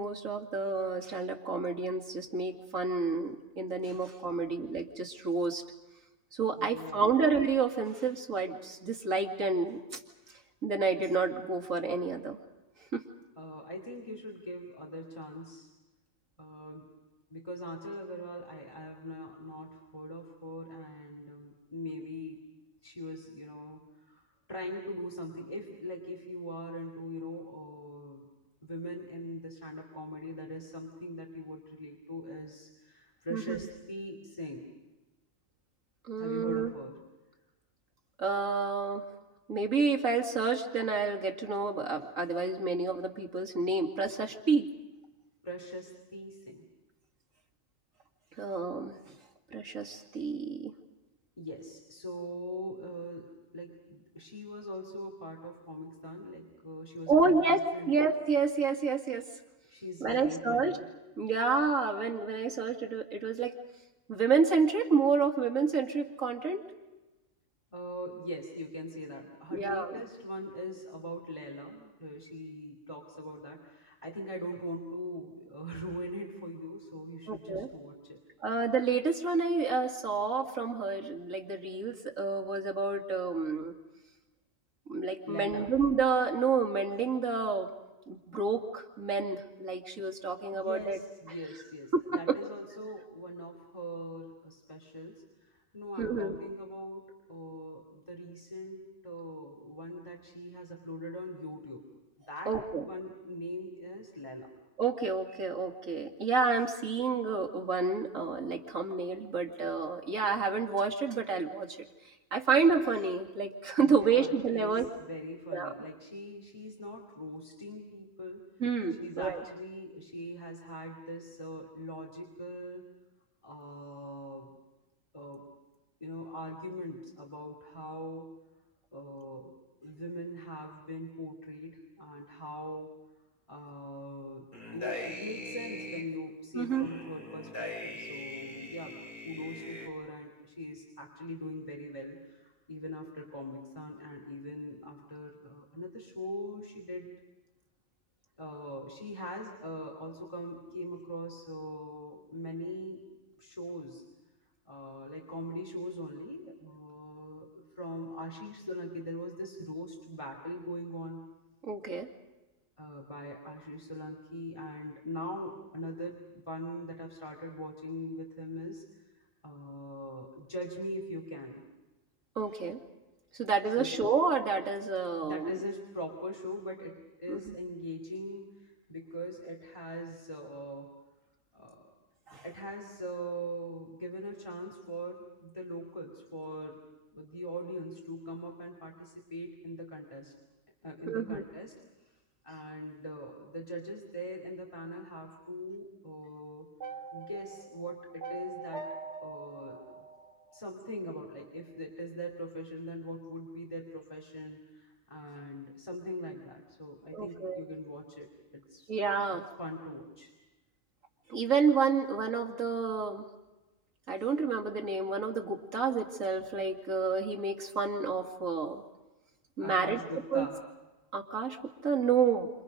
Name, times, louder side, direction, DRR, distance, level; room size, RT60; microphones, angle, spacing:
voice 1, 0.0-5.6 6.3-10.0 10.6-12.4 12.9-13.0 33.3-33.6 36.1-36.7 38.2-39.0 39.5-44.7 48.4-48.9 49.5-50.7 57.1-59.3 60.0-60.8 61.2-63.5 64.1-66.6 69.5-69.9 77.3-77.7 78.4-83.7 84.9-87.7 88.1-91.0 91.9-92.4 96.0-96.3 102.5-102.8 104.8-111.8 112.3-114.9 115.5-115.7 118.6-119.4 136.5-136.9 161.6-162.1 172.4-172.8 173.3-175.5 177.3-177.5 182.3-182.4 191.1-191.4 207.1-207.6 208.9-209.4 211.3-213.2 214.1-218.8 219.6-220.0 220.3-220.5 221.1-221.6 221.8-222.5, right 4 dB, 85° right, 3 dB, 2.7 m, -29 dB
voice 2, 6.6-7.0 13.4-15.7 16.4-16.9 17.3-22.5 22.8-24.2 24.5-28.3 28.6-34.7 36.2-37.0 45.4-46.6 51.4-57.9 59.7-60.8 67.7-78.2 85.3-85.7 90.5-101.8 102.3-102.5 102.8-104.5 113.8-118.4 118.9-122.8 123.4-124.5 125.1-125.5 126.0-128.3 128.9-129.5 129.8-132.9 133.5-139.0 139.2-147.1 148.4-153.0 153.4-154.0 154.6-161.2 162.8-168.8 169.4-171.6 173.8-173.9 175.2-180.9 181.5-181.9 182.4-186.8 187.1-190.3 190.8-192.2 192.4-196.7 197.1-198.8 199.2-200.0 200.5-208.9 209.6-210.3 219.6-220.6, equal, 25° left, 1 dB, 2.7 m, -41 dB
sound 1, 134.5-136.0 136.7-139.9, left 1 dB, 45° left, 5.8 m, -41 dB
sound 2, 196.8-201.0, right 4 dB, 65° right, 1.5 m, -44 dB
30.0 x 27.0 x 5.3 m, 1.1 s
omnidirectional pair, 1.3 m